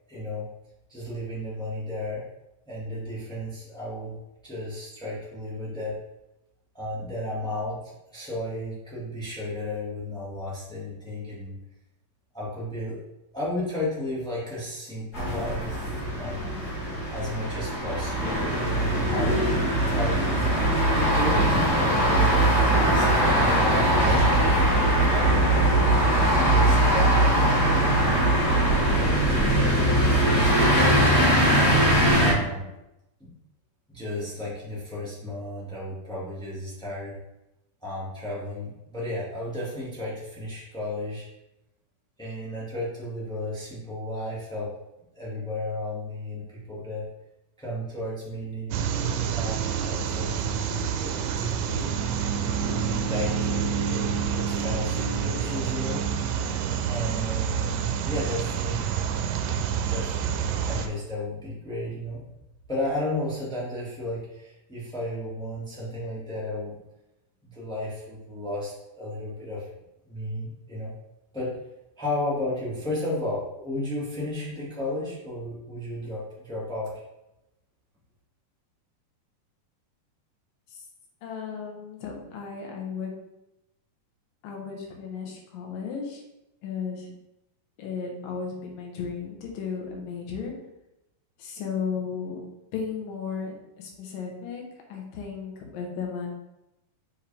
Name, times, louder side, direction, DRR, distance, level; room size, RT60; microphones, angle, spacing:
voice 1, 0.1-0.5 0.9-2.2 2.7-4.2 4.4-6.0 6.7-11.6 12.3-13.0 13.3-16.7 17.1-18.4 19.1-22.6 22.9-25.6 26.3-28.4 29.1-31.4 32.1-32.7 33.2-33.3 33.9-37.2 37.8-41.3 42.2-44.7 45.1-47.1 47.6-51.9 52.4-56.0 56.4-56.5 56.9-58.9 59.9-60.3 60.6-62.2 62.7-66.7 67.4-69.7 70.0-70.9 71.3-71.5 72.0-76.9, left 1 dB, 5° left, -8 dB, 0.8 m, -34 dB
sound 1, 15.1-32.3, right 1 dB, 40° left, 1.7 m, -21 dB
sound 2, 48.7-60.9, right 7 dB, 80° right, 2.1 m, -28 dB
voice 2, 81.2-83.1 84.4-86.2 86.6-87.1 87.8-90.5 91.4-92.4 92.7-94.6 94.9-96.3, left 6 dB, 85° left, 0 dB, 2.9 m, -34 dB
6.3 x 4.9 x 3.4 m, 0.90 s
omnidirectional pair, 3.9 m